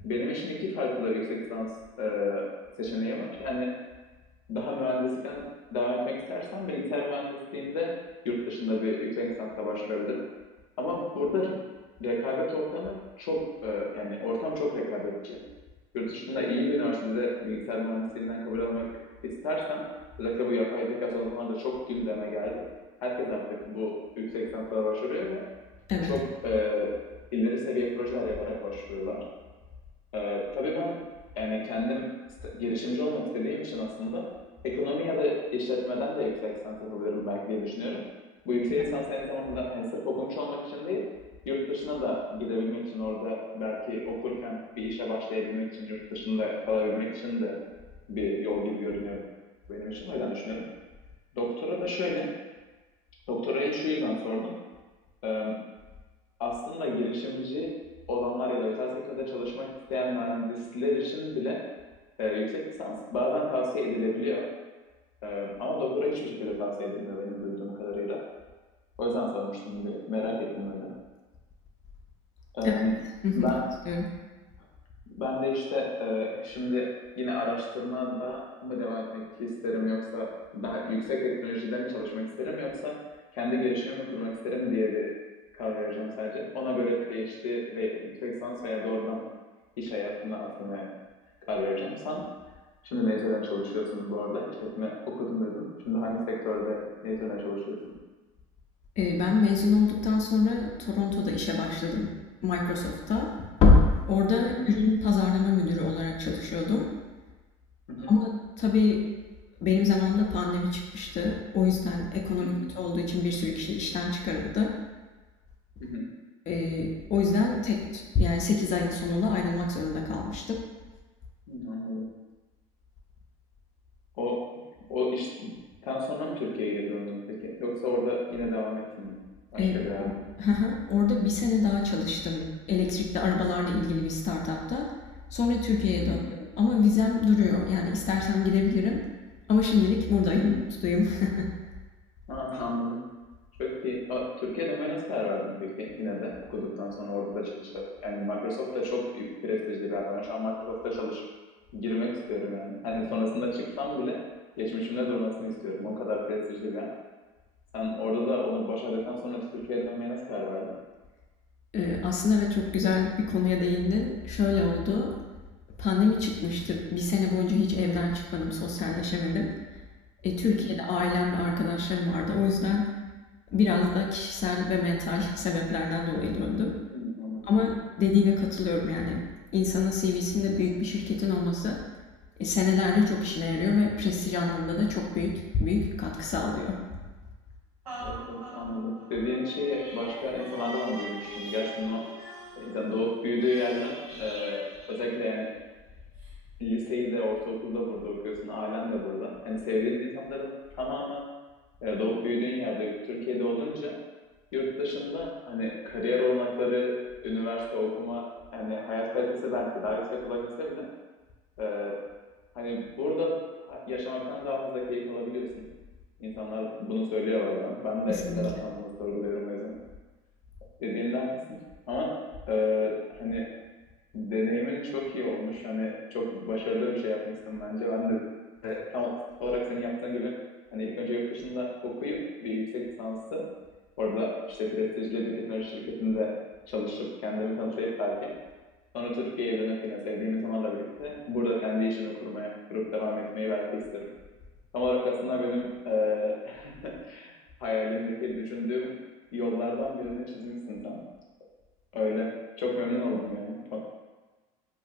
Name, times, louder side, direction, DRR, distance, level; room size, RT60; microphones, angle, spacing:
voice 1, 0.0-1.7 2.0-2.5 2.8-3.7 4.5-5.4 5.7-7.9 8.2-10.2 10.8-11.5 12.0-15.4 15.9-18.9 19.4-19.8 20.2-22.7 23.0-25.4 26.0-26.9 27.3-29.2 30.1-31.0 31.4-32.1 32.6-34.2 34.7-38.0 38.4-41.0 41.5-47.5 48.1-49.2 49.7-50.6 51.3-52.3 53.3-54.5 55.2-55.6 56.4-57.7 58.1-61.6 62.2-64.5 65.2-68.2 69.0-70.9 72.5-72.9 73.3-73.7 75.2-76.9 77.2-82.9 83.3-85.1 85.5-89.2 89.8-90.9 91.5-92.2 92.9-97.9 104.6-104.7 107.9-108.1 112.4-112.6 115.8-116.1 121.5-122.1 124.2-124.4 124.9-125.5 125.8-129.2 129.5-130.2 136.0-136.2 140.4-140.6 142.3-143.0 143.6-151.2 151.7-154.2 154.6-156.9 157.7-160.7 170.6-170.7 176.9-177.5 188.0-192.0 192.6-194.6 194.9-195.5 196.6-201.2 201.8-203.9 204.5-207.0 207.2-210.9 211.6-212.0 212.5-213.4 213.7-215.7 216.2-219.8 220.8-221.6 221.9-222.1 222.5-223.5 224.1-228.2 228.6-229.1 229.4-230.3 230.7-233.4 234.0-236.4 236.7-238.3 238.9-244.1 244.7-247.3 247.6-248.9 249.3-251.0 251.9-252.3 252.6-253.8, left 2 dB, 85° left, -1 dB, 0.5 m, -31 dB
voice 2, 99.0-102.1 102.4-103.3 103.6-106.8 108.1-109.0 109.6-114.7 116.5-120.6 129.6-130.1 130.4-134.9 135.3-136.2 136.6-139.0 139.5-141.5 161.7-165.1 165.8-169.5 170.2-172.8 173.5-176.7 177.5-179.2 179.5-181.8 182.4-186.8 218.3-218.4, left 5 dB, 40° left, 1 dB, 0.5 m, -26 dB
sound 1, 187.8-195.7 196.2-196.3, right 1 dB, 90° right, 0.8 m, -42 dB
2.5 x 2.3 x 3.2 m, 1.2 s
hypercardioid pair, 75°, 18 cm